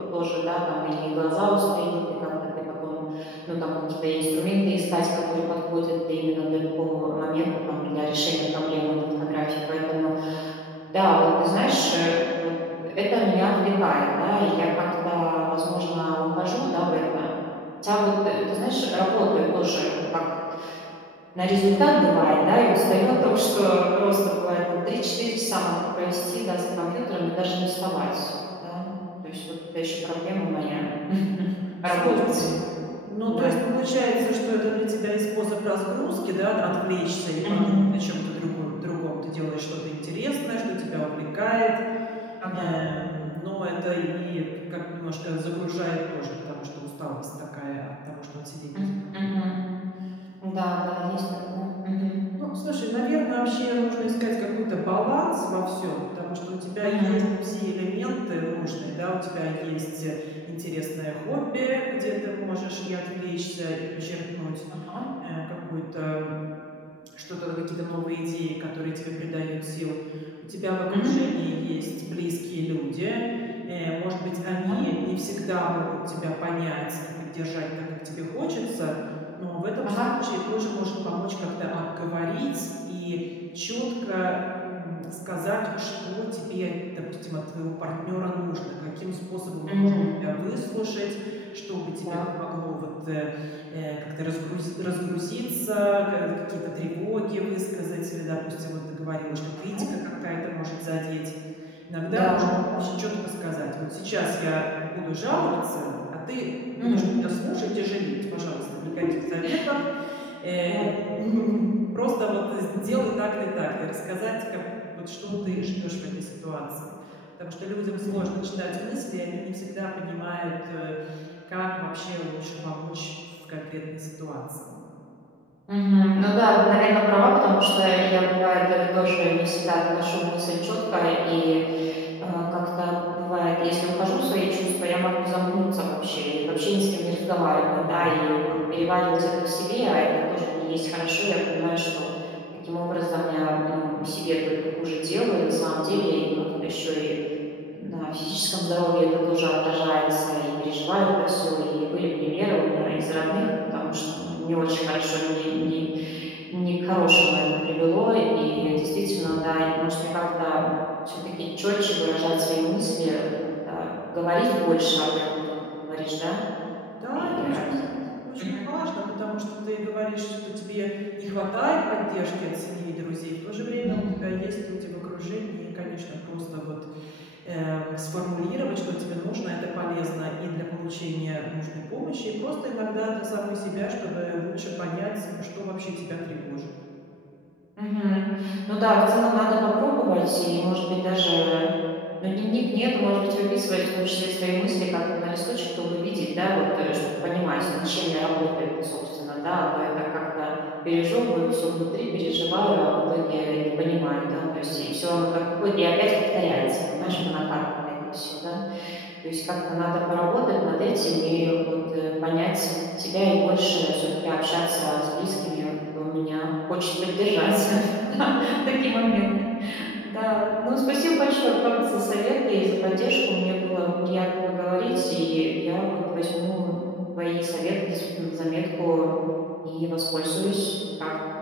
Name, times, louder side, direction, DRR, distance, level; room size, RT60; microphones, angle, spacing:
voice 1, 0.0-2.3 2.8-3.7 4.0-10.5 10.9-12.5 12.8-17.3 17.8-20.2 20.6-20.8 21.3-28.3 28.6-28.9 29.2-29.4 29.7-31.5 31.8-32.4 33.4-33.6 37.4-37.8 42.4-42.7 48.7-48.9 49.1-49.6 50.4-51.2 51.5-52.2 53.4-53.5 56.8-57.2 64.7-65.0 70.9-71.1 74.6-74.9 79.8-80.1 89.7-90.1 92.1-92.2 99.7-99.9 102.1-102.5 106.8-107.1 109.4-109.6 110.7-110.8 115.4-115.7 118.0-118.2 125.7-142.3 142.6-146.3 146.6-147.1 147.7-160.7 161.0-163.3 163.7-165.4 165.8-166.4 167.1-167.6 168.4-168.6 173.8-174.0 187.8-191.7 192.2-200.5 200.8-212.7 213.0-217.9 218.2-219.3 219.6-226.8 227.1-229.1 229.6-230.7 231.0-231.1, equal, 5° right, -8 dB, 1.6 m, -24 dB
voice 2, 31.8-32.6 33.0-41.7 42.0-48.9 49.5-49.6 50.0-50.1 52.4-66.3 67.3-77.7 78.0-78.9 79.4-84.3 84.6-86.7 87.1-89.9 90.2-101.2 101.5-102.4 102.7-106.0 106.3-106.5 106.8-114.6 114.9-118.3 118.6-123.1 123.5-124.8 137.7-138.1 158.5-158.8 167.0-186.7 197.0-197.2 198.3-198.4 207.0-207.5 218.0-218.8 219.6-219.8, equal, 25° right, -3 dB, 1.1 m, -29 dB
9.9 x 8.0 x 3.7 m, 2.9 s
head